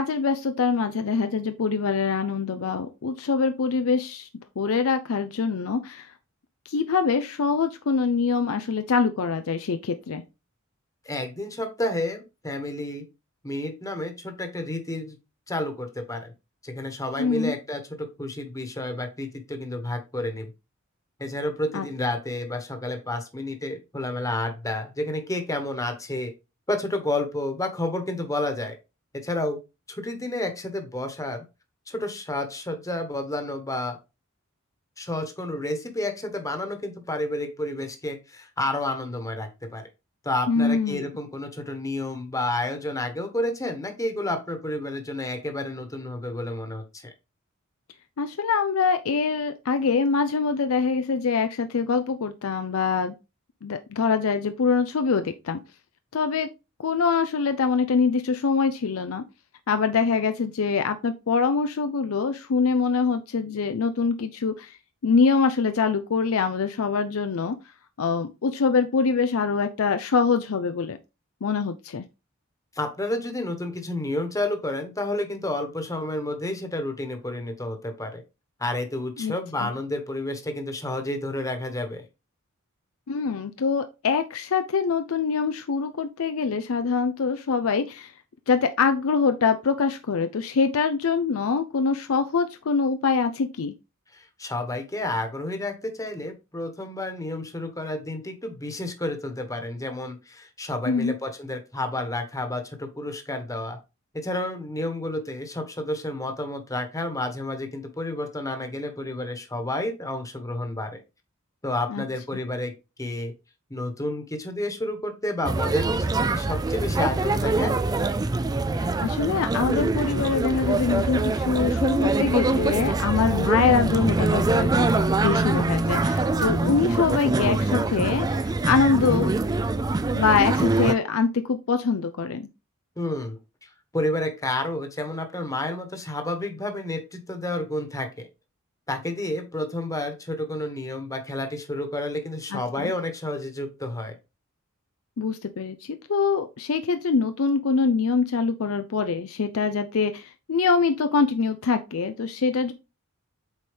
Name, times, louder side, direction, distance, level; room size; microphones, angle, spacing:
voice 1, 0.0-4.3 4.6-6.1 6.7-10.2 17.2-17.5 21.7-21.9 40.5-41.1 48.2-53.1 53.6-55.6 56.1-56.5 56.8-59.2 59.7-64.8 65.0-67.6 68.0-71.0 71.4-72.1 79.2-79.3 79.6-79.7 83.1-88.1 88.5-93.7 100.9-101.1 111.9-112.0 119.0-129.3 130.1-132.5 142.5-142.9 145.2-152.7, left 5 dB, 85° left, 0.5 m, -24 dB
voice 2, 11.0-13.1 13.4-15.2 15.5-16.3 16.6-17.8 18.2-20.5 21.2-26.3 26.7-28.7 29.2-29.6 29.9-31.4 31.9-34.0 35.0-39.9 40.2-47.1 72.7-78.2 78.6-82.0 94.1-103.8 104.1-111.0 111.6-112.7 113.0-113.3 113.7-117.8 133.0-138.3 138.9-144.1, left 1 dB, 15° left, 1.2 m, -30 dB
sound 1, 115.4-130.9, right 3 dB, 20° right, 0.4 m, -24 dB
7.9 x 4.2 x 3.3 m
head